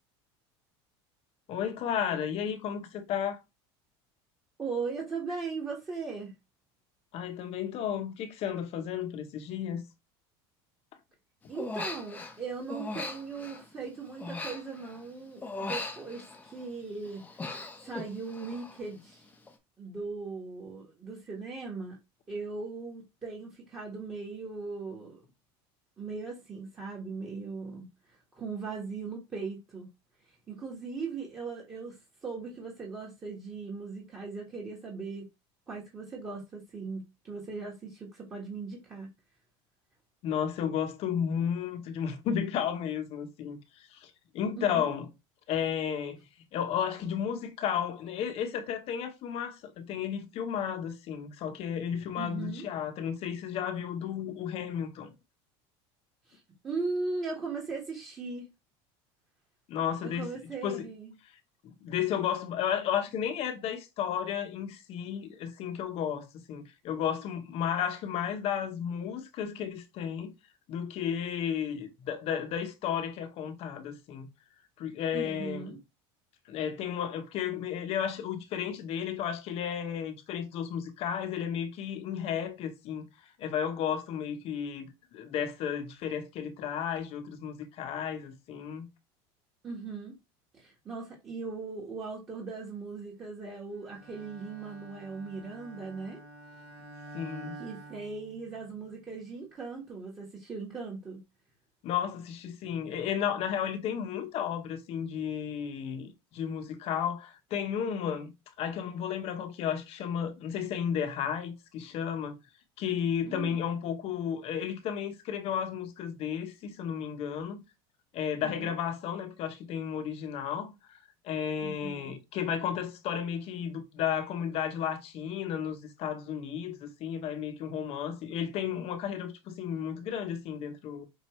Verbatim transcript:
Oi, Clara. E aí, como que você tá? Oi, eu tô bem, e você? Ai, também tô. O que que você anda fazendo por esses dias? Então, eu não tenho feito muita coisa não depois que saiu o Wicked do, do cinema. Eu tenho ficado meio, meio assim, sabe? Meio com um vazio no peito. Inclusive, eu, eu soube que você gosta de musicais e eu queria saber quais que você gosta, assim, que você já assistiu, que você pode me indicar. Nossa, eu gosto muito de musical mesmo, assim. Uhum. Então, é, eu, eu acho que de musical, e- esse até tem a filmação, tem ele filmado, assim, só que é ele filmado do Uhum. teatro. Não sei se você já viu do o Hamilton. Hum, eu comecei a assistir. Nossa, Eu desse, tipo assim, comecei. desse eu gosto, eu, eu acho que nem é da história em si, assim, que eu gosto, assim. Eu gosto mais, acho que mais das músicas que eles têm do que da, da, da história que é contada, assim. Por- É, Uhum. é, tem uma, é porque ele, eu acho, o diferente dele é que eu acho que ele é diferente dos musicais, ele é meio que em rap, assim. É, vai, eu gosto meio que dessa diferença que ele traz de outros musicais, assim. Uhum. Nossa, e o, o autor das músicas é o, aquele Lin-Manuel Miranda, né? Sim. Que fez as músicas de Encanto. Você assistiu Encanto? Nossa, assisti sim. E- e na, na real, ele tem muita obra, assim, de, de musical. Tem uma, ai, que eu não vou lembrar qual que é, eu acho que chama, não sei se é In the Heights, que chama, que também é Hum. um pouco, é, ele que também escreveu as músicas desse, se eu não me engano, é, da Uhum. regravação, né, porque eu acho que tem um original, é, Uhum. que vai contar essa história meio que do- da comunidade latina nos Estados Unidos, assim, vai meio que um romance. Ele tem uma carreira, tipo assim, muito grande, assim, dentro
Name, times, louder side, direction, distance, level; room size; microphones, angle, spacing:
voice 1, 1.5-3.4 7.1-9.8 40.2-45.1 45.5-46.2 46.5-55.1 59.7-60.3 60.6-60.9 61.6-70.3 70.7-74.3 74.8-75.8 76.5-83.1 83.4-88.9 97.1-97.6 101.8-108.3 108.6-112.4 112.8-117.6 118.1-121.0 121.2-131.0, left 8 dB, 50° left, 1.0 m, -33 dB
voice 2, 4.6-6.3 11.5-17.4 17.8-19.3 19.8-22.0 22.3-25.2 26.0-29.9 30.3-35.3 35.7-39.1 44.6-44.9 52.2-52.6 56.3-58.5 60.0-61.1 75.1-75.8 89.6-90.1 90.5-96.2 97.6-101.2 113.2-113.6 118.4-118.7 121.6-122.1, right 4 dB, 20° right, 1.4 m, -39 dB
Human voice, 11.6-12.4 12.7-15.1 15.4-16.7 17.0-18.8 19.1-19.5, left 3 dB, 10° left, 0.8 m, -39 dB
Bowed string instrument, 93.9-98.8, right 1 dB, 65° right, 2.7 m, -48 dB
5.4 x 2.6 x 3.0 m
supercardioid pair, 125°, 13 cm